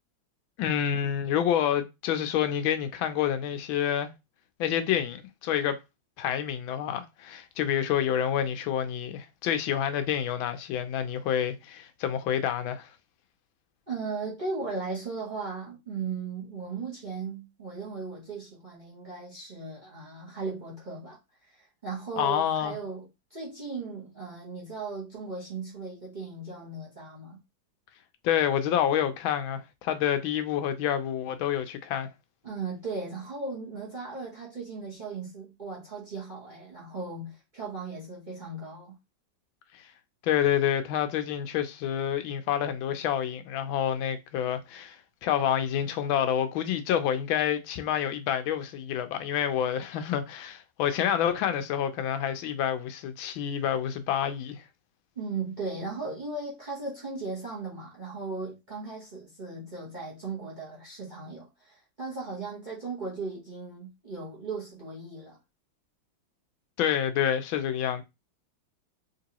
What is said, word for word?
嗯，如果就是说你给你看过的那些那些电影做一个排名的话，就比如说有人问你说你最喜欢的电影有哪些，那你会怎么回答呢？呃，对我来说的话，嗯，我目前我认为我最喜欢的应该是呃《哈利波特》吧。然后还啊，有最近呃，你知道中国新出了一个电影叫《哪吒》吗？对，我知道，我有看啊，他的第一部和第二部我都有去看。嗯，对，然后《哪吒二》它最近的效应是哇超级好哎，然后票房也是非常高。对对对，他最近确实引发了很多效应，然后那个票房已经冲到了，我估计这会儿应该起码有一百六十亿了吧，因为我我前两周看的时候可能还是一百五十七、一百五十八亿。嗯，对，然后因为它是春节上的嘛，然后刚开始是只有在中国的市场有，但是好像在中国就已经有六十多亿了。对对，是这个样子。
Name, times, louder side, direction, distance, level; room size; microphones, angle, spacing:
voice 1, 0.6-4.1 4.6-5.8 6.2-12.9 22.2-22.8 28.2-32.1 40.2-54.6 66.8-68.0, left 9 dB, 85° left, 1.4 m, -28 dB
voice 2, 13.9-21.2 21.5-27.4 32.4-39.0 55.1-65.4, right 4 dB, 30° right, 0.9 m, -37 dB
3.8 x 2.9 x 2.9 m
omnidirectional pair, 2.1 m